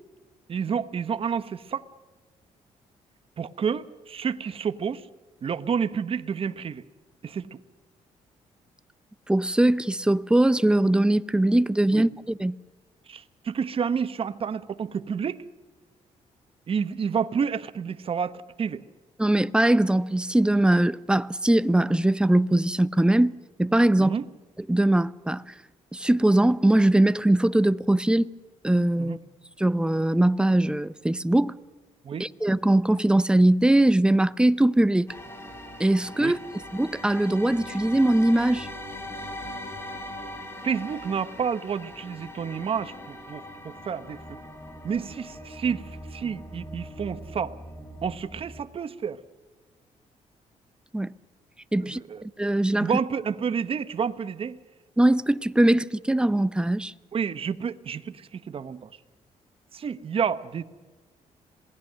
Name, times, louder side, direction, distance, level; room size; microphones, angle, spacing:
voice 1, 0.5-1.9 3.4-5.1 5.4-6.8 7.2-7.6 11.9-12.1 13.1-15.4 16.7-18.8 24.0-24.2 29.0-29.2 32.0-32.2 36.2-36.3 40.6-44.4 44.8-47.5 48.0-49.2 51.8-52.2 52.8-54.6 57.1-59.0 59.7-60.6, right 6 dB, 45° right, 1.1 m, -30 dB
voice 2, 9.3-12.1 12.4-12.5 19.2-23.3 23.6-24.1 24.7-25.4 25.9-28.3 28.6-29.2 29.6-31.6 32.2-35.1 35.8-36.4 36.7-38.7 50.9-51.1 51.7-52.0 52.4-52.9 55.0-56.9, right 1 dB, 5° right, 0.6 m, -21 dB
sound 1, 35.1-48.6, left 1 dB, 20° left, 4.3 m, -40 dB
27.0 x 19.0 x 6.5 m
cardioid pair, 110°, 13 cm